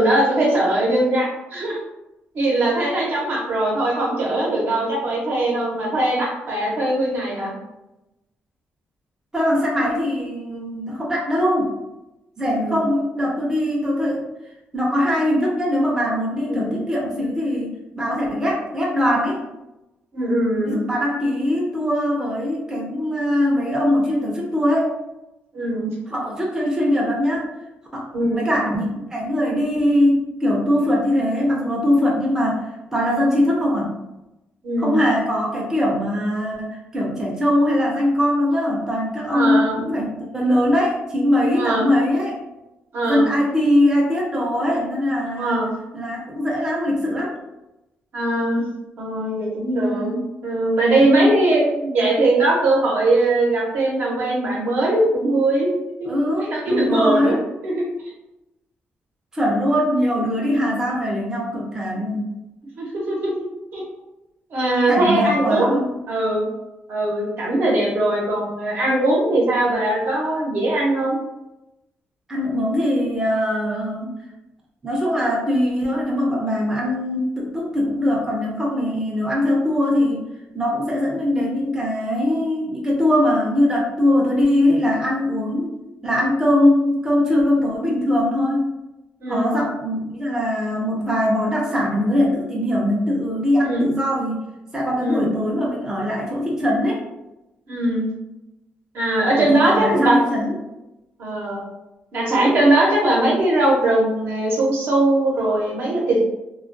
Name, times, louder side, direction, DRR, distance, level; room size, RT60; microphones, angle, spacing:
voice 1, 0.0-1.8 2.3-7.5 12.4-12.8 16.5-16.8 20.1-20.8 25.5-25.9 28.1-28.4 34.6-35.0 39.3-39.8 41.5-41.9 42.9-43.3 45.4-45.7 48.1-48.6 49.0-50.1 50.4-55.7 56.0-56.1 56.4-57.4 57.6-57.9 62.8-63.3 63.7-63.8 64.5-65.7 66.1-66.5 66.9-71.2 89.2-89.6 93.6-93.9 95.0-95.3 97.7-98.1 98.9-100.2 101.2-101.6 102.1-106.3, right 1 dB, 60° right, -3 dB, 0.8 m, -20 dB
voice 2, 9.3-11.8 12.4-14.3 14.7-19.4 20.6-24.9 26.1-27.5 27.9-34.0 34.8-42.4 43.0-45.6 45.9-47.3 49.8-50.3 51.0-51.3 56.1-57.4 59.3-62.4 64.9-65.9 72.3-74.1 74.8-80.3 80.5-85.7 86.0-88.7 89.3-94.4 94.7-97.0 99.3-100.5, left 1 dB, 15° right, -3 dB, 0.5 m, -21 dB
2.2 x 2.1 x 2.5 m, 0.95 s
cardioid pair, 115°, 4 cm